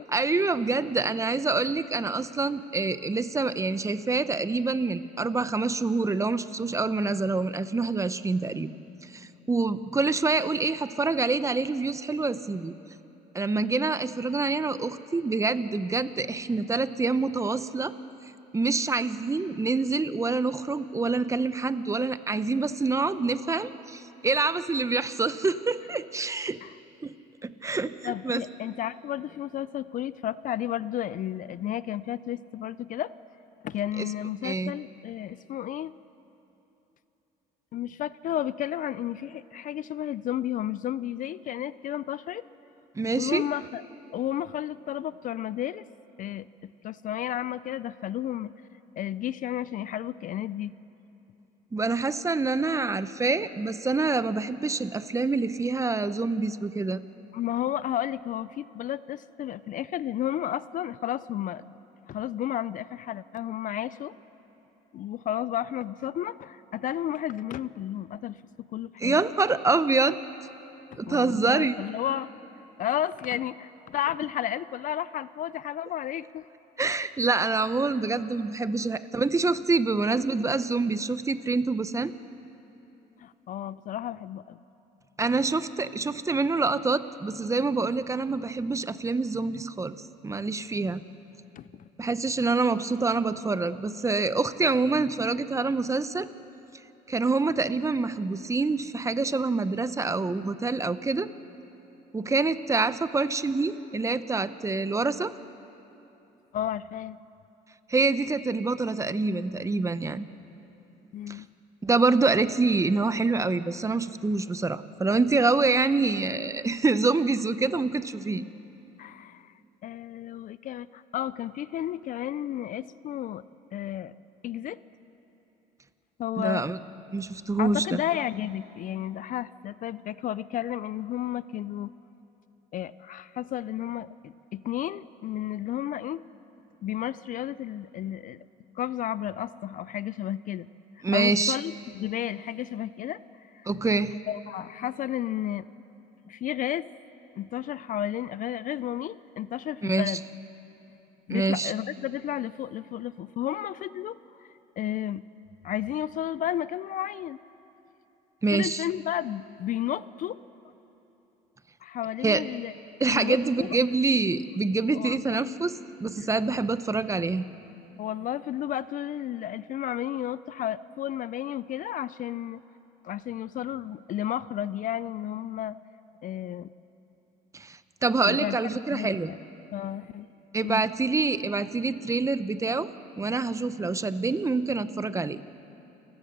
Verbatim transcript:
أيوه بجد، أنا عايزة أقول لِك أنا أصلًا آآ لسه يعني شايفاه تقريبًا من أربع، خمس شهور، اللي هو ما شُفتوش أول ما نزل، هو من ألفين وواحد وعشرين تقريبًا، وكل شوية أقول إيه هاتفرّج عليه، ده عليه reviews حلوة وأسيبه. لمّا جينا اتفرّجنا عليه أنا وأختي بجد، بجد إحنا تلات أيام متواصلة مش عايزين ننزل ولا نخرج ولا نكلّم حد ولا ن عايزين بس نقعد نفهم إيه العبث اللي بيحصل. طب بس. أ أنتِ عارفة برضه في مسلسل كوري اتفرّجت عليه برضه ال إن هي كان فيها twist برضه كده، كان اسمه مسلسل إيه؟ آآ اسمه إيه؟ مش فاكرة، هو بيتكلّم عن إن في ح حاجة شبه الزومبي، هو مش زومبي زي كائنات كده انتشرت، ماشي. وهُم خ وهُم خلّوا الطلبة بتوع المدارس آآ بتوع الثانوية العامة كده دخّلوهم الجيش يعني عشان يحاربوا الكائنات دي. أنا حاسة إن أنا عارفاه، بس أنا ما باحبش الأفلام اللي فيها zombies وكده. ما هو هاقول لِك، هو في plot twist في الآخر، لإن هُم أصلًا خلاص هُم خلاص جُم عند آخر حلقة، هُم عاشوا وخلاص بقى إحنا اتبسطنا، قتلهم واحد زميلهم كلّهم، قتل الفصل كلّه في يا حاله. نهار أبيض! بتهزري! فاللي هو خلاص يعني تعب الحلقات كلّها راح على الفاضي، حرام عليكم. لأ، أنا عمومًا بجد ما باحبش الح طب أنتِ شُفتِ بمناسبة بقى الzombies شُفتِ Train to Busan؟ آه، بصراحة باحبه أوي. أنا شُفت شُفت منّه لقطات، بس زي ما باقول لِك أنا ما باحبش أفلام الzombies خالص، ما ليش فيها. ما باحسّش إن أنا مبسوطة وأنا باتفرّج، بس أختي عمومًا اتفرّجت على مسلسل كانوا هُم تقريبًا محبوسين في حاجة شبه مدرسة أو hotel أو كده، وكانت عارفة Park Shin Hye اللي هي بتاعة الورثة؟ آه عارفاه. هي دي كانت البطلة تقريبًا، تقريبًا يعني. إمم. ده برضه قالت لي إن هو حلو أوي، بس أنا ما شُفتهوش بصراحة، فلو أنتِ غاوية يعني zombies وكده ممكن تشوفيه. آآ وإيه كمان؟ آه، كان في فيلم كمان اسمه آآ exit. هو لأ، م ما شُفتهوش أعتقد ده. ده هيعجبِك، يعني ده حاسة الtype بتاعِك، هو بيتكلّم إن هُم كانوا آآ حصل إن هُم ات اتنين من اللي هُم إيه، بيمارسوا رياضة ال ال القفز عبر الأسطح أو حاجة شبه كده، أو ماشي. التسلّق في الجبال، حاجة شبه كده. أوكي. فحصل إن في غاز انتشر حوالين غ غاز مميت انتشر في البلد. ماشي. بيطلع ماشي. الغاز ده بيطلع لفوق، لفوق، لفوق، فهُم فضلوا آآ عايزين يوصلوا بقى لمكان معيّن. طول ماشي. الفيلم بقى بينطّوا حوالين هي ال الحاجات دي بينطّوا بتجيب لي بتجيب لي ضيق آه. تنفُّس، بس ساعات باحب أتفرّج عليها. والله فضلوا بقى طول ال الفيلم عمّالين ينطّوا ح فوق المباني وكده عشان عشان يوصلوا ل لمخرج يعني إن هُم آآ طب هاقول لِك على يرجعوا فكرة البلد حلوة، يعني. آه حلو. إمم. ابعتي لي ابعتي لي الtrailer بتاعه وأنا هاشوف لو شدّني ممكن أتفرّج عليه.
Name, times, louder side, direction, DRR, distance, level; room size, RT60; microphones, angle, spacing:
voice 1, 0.1-8.7 9.1-12.7 13.3-17.9 18.5-26.6 27.0-27.1 27.4-28.4 34.0-34.1 34.4-34.7 43.0-43.4 51.7-57.0 69.0-70.2 71.0-71.8 76.8-82.1 85.2-89.9 90.2-91.0 92.0-96.3 97.1-101.3 102.1-105.3 107.9-110.3 111.3-111.4 111.8-118.4 126.4-126.8 127.1-128.0 141.0-141.6 143.7-144.1 149.8-150.2 151.3-151.7 158.4-158.9 162.2-162.4 163.0-165.7 166.0-167.4 177.5-179.3 180.5-182.9 183.2-185.4, right 3 dB, 20° right, 13 dB, 0.7 m, -26 dB
voice 2, 28.0-33.1 33.6-35.9 37.7-42.4 43.1-43.8 44.1-45.8 46.2-48.5 49.0-50.7 57.3-61.6 62.1-64.1 64.9-69.2 70.9-72.3 72.8-76.5 83.2-84.6 91.6-91.8 106.5-107.2 111.1-111.5 119.0-119.5 119.8-123.4 123.7-124.1 124.4-124.8 126.2-126.6 127.6-131.9 132.7-136.2 136.8-138.4 138.8-140.7 141.1-143.2 143.5-143.7 144.3-145.7 146.3-146.8 147.4-150.2 151.3-154.5 154.8-155.2 155.6-157.4 158.5-160.4 161.8-162.7 163.1-163.8 164.9-165.5 168.0-172.6 173.0-175.8 176.2-176.7 178.2-178.6 178.9-179.4 179.7-180.3 180.6-180.8, left 11 dB, 50° left, 18 dB, 0.4 m, -32 dB
29.5 x 16.0 x 6.7 m, 3.0 s
cardioid pair, 110°, 17 cm